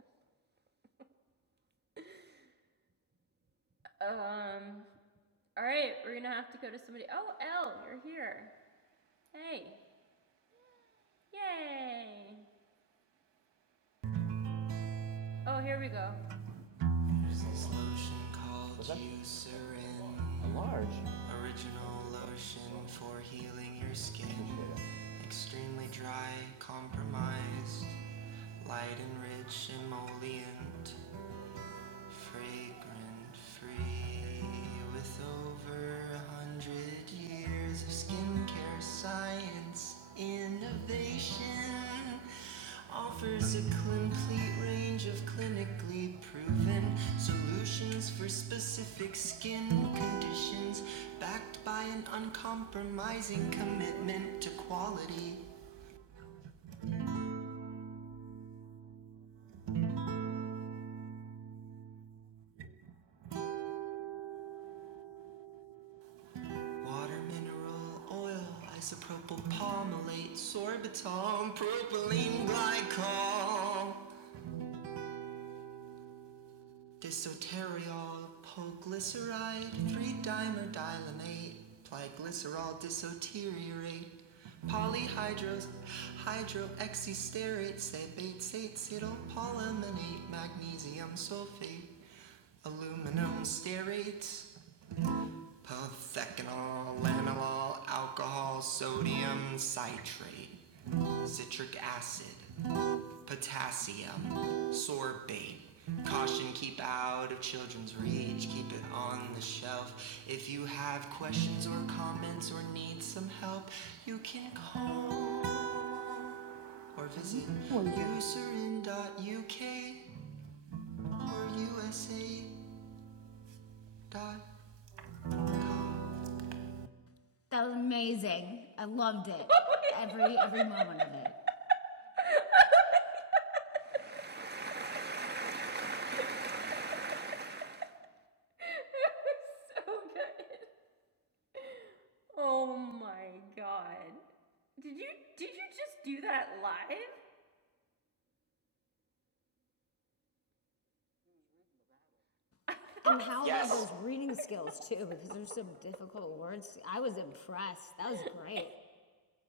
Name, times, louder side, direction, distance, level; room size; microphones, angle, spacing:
voice 1, 2.0-2.4 4.0-4.8 5.6-8.5 9.3-9.6 11.3-12.4 15.5-16.2 129.5-131.9 132.1-138.0 138.6-139.4 139.7-140.7 141.5-141.9 142.3-144.2 144.8-147.1 152.7-153.3 153.5-153.9 154.4-154.5 158.0-158.3, right 4 dB, 25° right, 1.6 m, -33 dB
voice 2, 14.0-62.9 63.2-126.9 153.4-153.8, right 7 dB, 80° right, 1.5 m, -38 dB
voice 3, 127.5-129.5 129.9-131.2 153.0-158.7, left 4 dB, 35° left, 1.3 m, -38 dB
26.5 x 22.5 x 8.0 m
cardioid pair, 100°, 42 cm